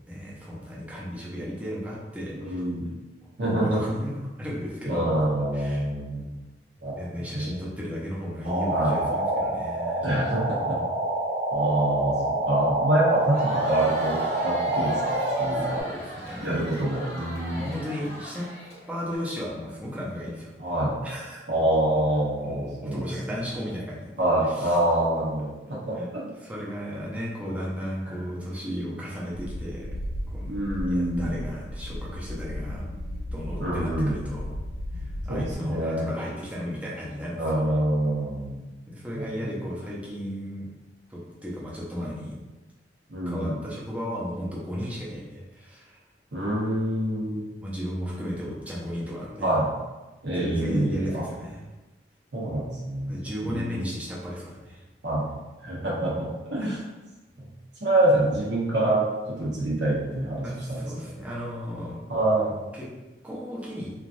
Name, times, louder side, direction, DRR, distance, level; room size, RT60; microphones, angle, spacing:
voice 1, 0.1-2.6 3.4-4.1 4.4-5.1 5.5-5.9 7.0-10.0 15.4-16.8 17.5-18.5 18.9-20.5 21.0-21.4 22.4-24.1 24.5-24.8 25.7-26.1 26.4-29.9 30.3-30.6 30.9-32.8 33.3-34.6 34.9-37.6 38.9-40.7 41.1-42.3 43.3-46.0 47.6-49.5 50.3-51.6 53.1-54.8 56.6-56.7 60.4-62.0 62.7-62.9 63.2-63.9, equal, 10° right, -5 dB, 0.6 m, -35 dB
voice 2, 2.3-2.9 3.4-3.8 4.9-6.4 6.8-7.6 8.7-9.0 10.0-10.8 11.5-15.7 16.4-17.7 20.6-21.0 21.5-23.4 24.2-26.0 28.1-28.2 30.5-31.4 33.6-34.2 35.3-36.1 37.3-38.6 39.1-39.5 43.1-43.6 46.3-47.4 49.4-49.7 50.2-51.2 52.3-53.9 55.0-55.3 55.6-56.7 57.4-57.5 57.8-59.1 59.4-60.8 62.1-62.5, right 1 dB, 85° right, -7 dB, 0.8 m, -26 dB
sound 1, 8.5-15.8, right 1 dB, 50° right, 1.1 m, -27 dB
Crowd, 13.2-19.2, equal, 40° left, 1.1 m, -39 dB
sound 2, 29.3-35.6, equal, 60° left, 0.3 m, -35 dB
3.1 x 2.4 x 2.5 m, 1.1 s
head